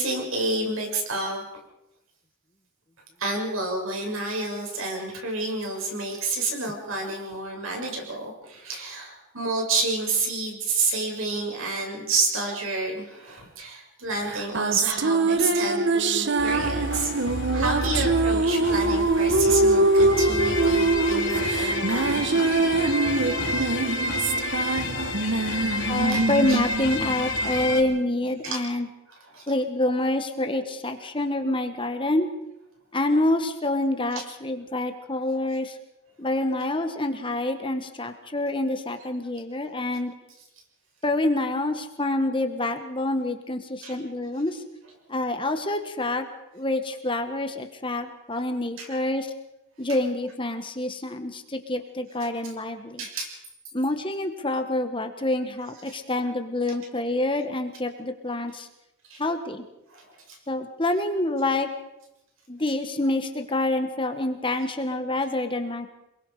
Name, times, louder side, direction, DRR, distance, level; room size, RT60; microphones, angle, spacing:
voice 1, 0.0-1.4 3.2-17.1 17.5-22.3 23.0-23.5 24.6-24.7 25.4-26.6 28.4-28.6 29.3-29.5 34.1-34.2 43.8-44.0 48.8-49.0 53.0-53.3 55.9-56.0 59.1-59.2 59.9-60.4, right 3 dB, 70° right, 1 dB, 6.7 m, -30 dB
sound 1, 14.2-27.9, right 2 dB, 55° right, 1.0 m, -23 dB
sound 2, 16.4-27.8, left 2 dB, 55° left, 3.4 m, -30 dB
voice 2, 25.9-28.9 29.5-32.3 32.9-35.8 36.2-40.1 41.0-44.6 45.1-46.2 46.5-49.3 49.8-53.1 53.7-58.7 59.2-59.6 60.5-61.7 62.5-65.9, left 1 dB, 25° left, 7 dB, 1.6 m, -27 dB
27.5 x 22.5 x 5.0 m, 0.90 s
head